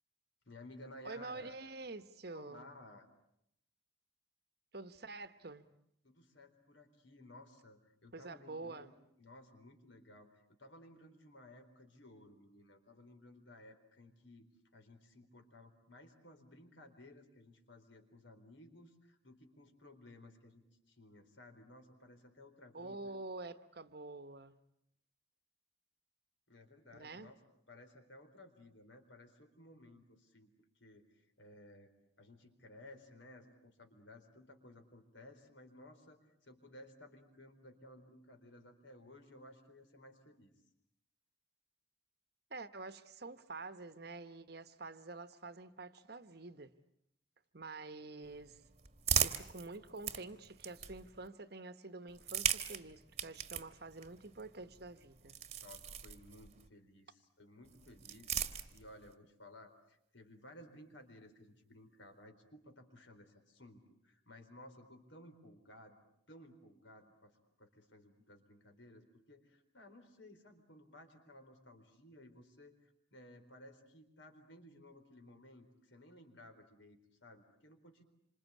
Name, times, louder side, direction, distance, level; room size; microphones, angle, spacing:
voice 1, 0.5-1.6 2.3-3.1 6.0-8.9 9.2-23.2 26.5-27.4 27.7-31.9 32.2-40.5 55.6-66.0 66.3-78.0, left 1 dB, 70° left, 4.2 m, -57 dB
voice 2, 1.0-2.7 4.7-5.7 8.1-8.9 22.7-24.6 26.9-27.3 42.5-46.7 47.5-48.6 49.2-55.4, right 3 dB, 50° right, 1.1 m, -48 dB
sound 1, 48.2-51.3 52.1-56.7 57.6-59.1, right 8 dB, 30° right, 1.3 m, -39 dB
27.5 x 26.0 x 8.3 m
head